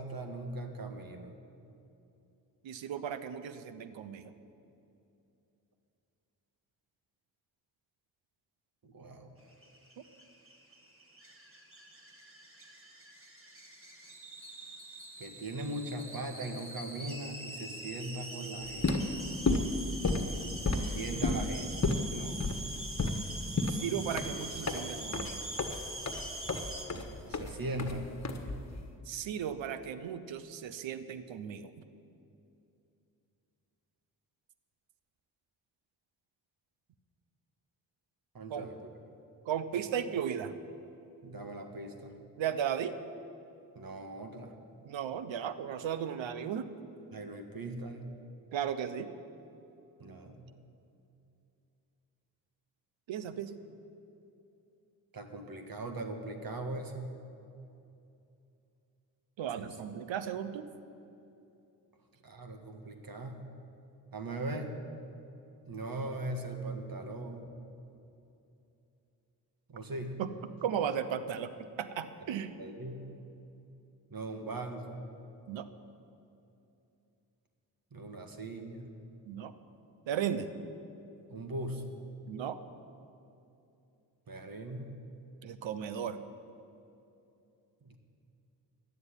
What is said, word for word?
hasta nunca camino. Y sirvo para que muchos se sienten conmigo. Wow. Que tiene muchas patas y no camina y se sienta con la gente. Sienta a la gente. No. Sirvo para que muchos se sienten conmigo. Se sientan. Sirvo para que muchos se sienten conmigo. Con, con pista incluida. Dame la pista. ¿Ya te la di? No, otra. No, ya, porque nosotros tú no me das ninguna. Ahí no hay pista. Claro que sí. No. Piensa, piensa. Está complicado, está complicado eso. Todas tan complicadas según tú. Claro, complicado. Dame ver. No es el pantalón. ¿O sí? ¿Cómo va a ser pantalón? No un banco. No. No una silla. No. ¿Te rinde? Un bus. No. ¿Me rinde? El comedor.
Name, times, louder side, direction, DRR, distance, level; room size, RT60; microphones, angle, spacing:
voice 1, 0.0-1.3 8.8-9.3 15.2-19.2 20.7-22.0 27.3-28.1 38.3-38.9 41.2-42.1 43.7-44.5 47.1-48.1 50.0-50.5 55.1-57.1 59.6-59.7 62.2-63.5 64.1-64.7 65.7-67.5 69.7-70.2 72.6-73.1 74.1-75.0 77.9-78.9 81.3-81.8 84.3-85.0 87.8-88.0, right 2 dB, 50° right, 5 dB, 1.7 m, -40 dB
voice 2, 2.6-4.3 20.3-20.4 22.1-22.4 23.7-25.5 29.1-31.7 38.5-38.7 39.5-40.5 42.4-43.0 44.8-46.7 48.5-49.1 53.1-53.6 59.4-60.7 70.2-70.3 70.6-71.5 71.8-72.5 75.5-75.7 79.3-79.5 80.1-80.5 82.3-82.6 85.4-86.2, right 9 dB, 75° right, 12 dB, 0.8 m, -35 dB
sound 1, 9.5-26.9, right 2 dB, 30° right, 2.6 m, -44 dB
sound 2, 18.6-28.8, left 3 dB, 35° left, 1.5 m, -33 dB
11.0 x 9.5 x 9.9 m, 2.7 s
supercardioid pair, 40°, 46 cm